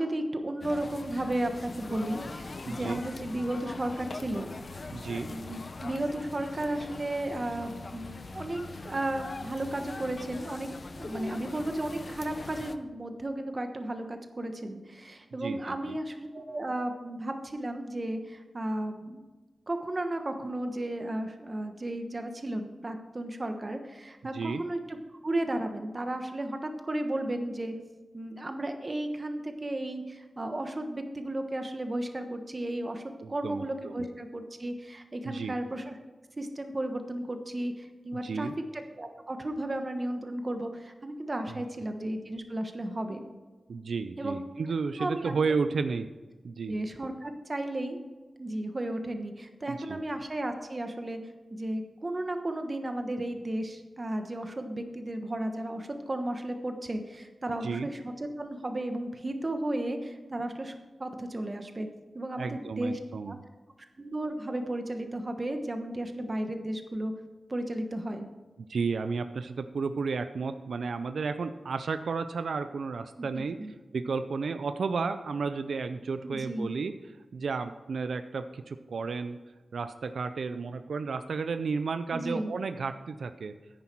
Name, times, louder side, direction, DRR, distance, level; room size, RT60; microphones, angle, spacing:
voice 1, 0.0-4.5 5.3-10.7 11.0-19.2 19.7-25.0 25.2-27.7 28.1-35.9 36.4-43.2 44.2-44.4 45.0-45.3 46.7-48.0 48.4-51.2 51.5-61.9 62.1-63.0 63.2-63.4 64.0-67.1 67.5-68.3 73.3-73.7 76.2-76.7 82.1-82.5, right 1 dB, 30° right, 6 dB, 1.2 m, -34 dB
sound 1, 0.6-12.8, left 3 dB, 50° left, 0.7 m, -42 dB
voice 2, 2.7-3.0 4.9-5.3 15.4-16.0 24.3-24.6 33.2-34.0 35.3-35.6 38.1-38.5 41.5-41.6 43.7-46.1 46.4-46.8 49.7-50.0 57.6-57.9 62.4-63.4 68.7-73.6 73.9-76.9 77.3-79.4 79.7-83.6, right 4 dB, 90° right, 9 dB, 0.5 m, -32 dB
10.0 x 9.6 x 4.6 m, 1.2 s
wide cardioid pair, 120°, 0 cm